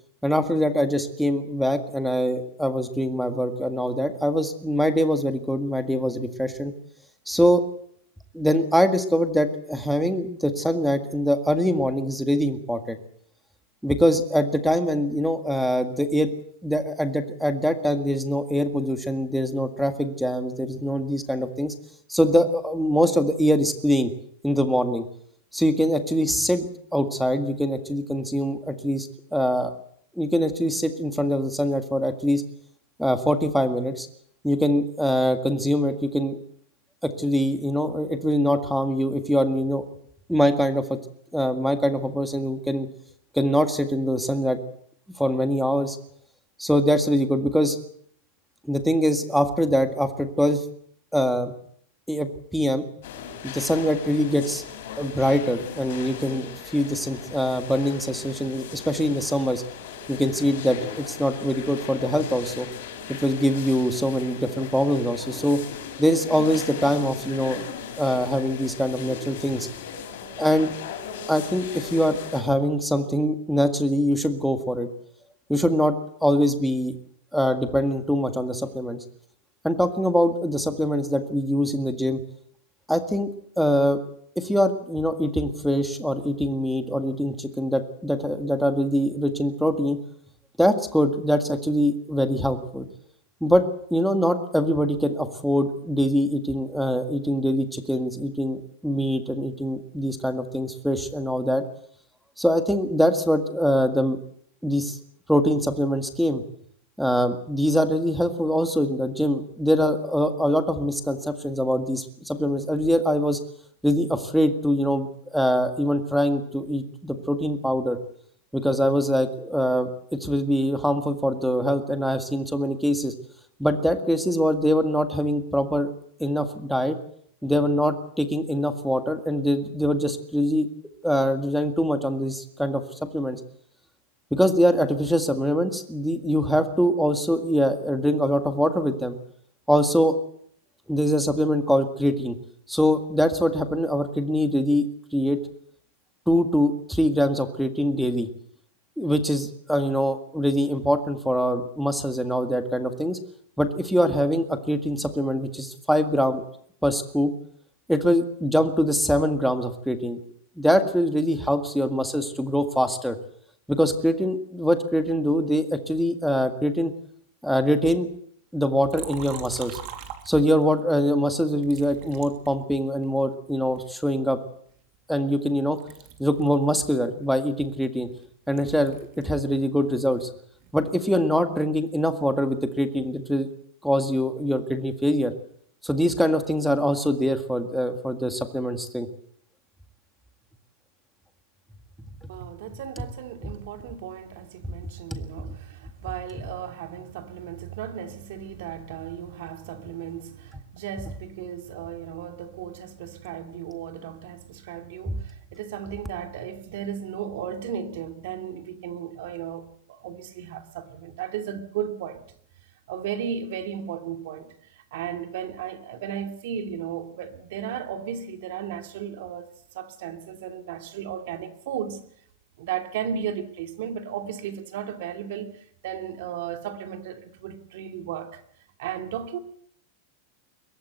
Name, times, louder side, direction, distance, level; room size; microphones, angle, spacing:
voice 1, 0.2-6.7 7.3-7.6 8.3-13.0 13.8-16.3 16.6-21.7 22.1-24.1 24.4-25.0 25.5-29.7 30.2-32.4 33.0-34.1 34.4-36.4 37.0-39.8 40.3-41.0 41.3-42.9 43.3-44.6 45.2-46.0 46.6-47.8 48.6-50.6 51.1-51.5 52.1-52.9 53.4-54.6 55.0-56.5 56.7-59.6 60.1-62.7 63.1-65.6 66.0-67.6 68.0-69.7 70.4-70.7 71.3-74.9 75.5-76.9 77.3-79.0 79.6-82.2 82.9-83.3 83.6-84.0 84.4-90.0 90.6-92.9 93.4-93.6 93.9-101.6 102.4-104.2 104.6-105.0 105.3-106.4 107.0-113.4 113.8-118.0 118.5-119.9 120.2-123.1 123.6-125.9 126.2-127.0 127.4-130.7 131.0-132.8 133.1-133.4 134.3-139.2 139.7-140.1 140.9-142.4 142.7-144.9 145.1-145.4 146.3-148.3 149.0-153.2 153.6-156.4 156.8-157.3 157.9-160.2 160.6-163.2 163.7-166.9 167.4-168.1 168.5-169.8 170.3-174.4 175.1-175.8 176.2-178.1 178.5-180.3 180.7-183.5 183.8-185.3 185.8-189.1 193.4-193.5 194.6-194.7 195.2-195.5 205.1-205.2, equal, ahead, 1.9 m, -23 dB
sound 1, 53.0-72.4, left 7 dB, 65° left, 5.8 m, -38 dB
Liquid, 168.8-170.8 171.6-173.2 173.8-175.5 175.8-179.4 179.7-181.4, right 9 dB, 45° right, 2.7 m, -43 dB
voice 2, 192.3-212.2 212.9-222.0 222.6-228.4 228.8-229.4, right 9 dB, 60° right, 2.7 m, -35 dB
22.5 x 17.0 x 8.1 m
supercardioid pair, 165°, 0 cm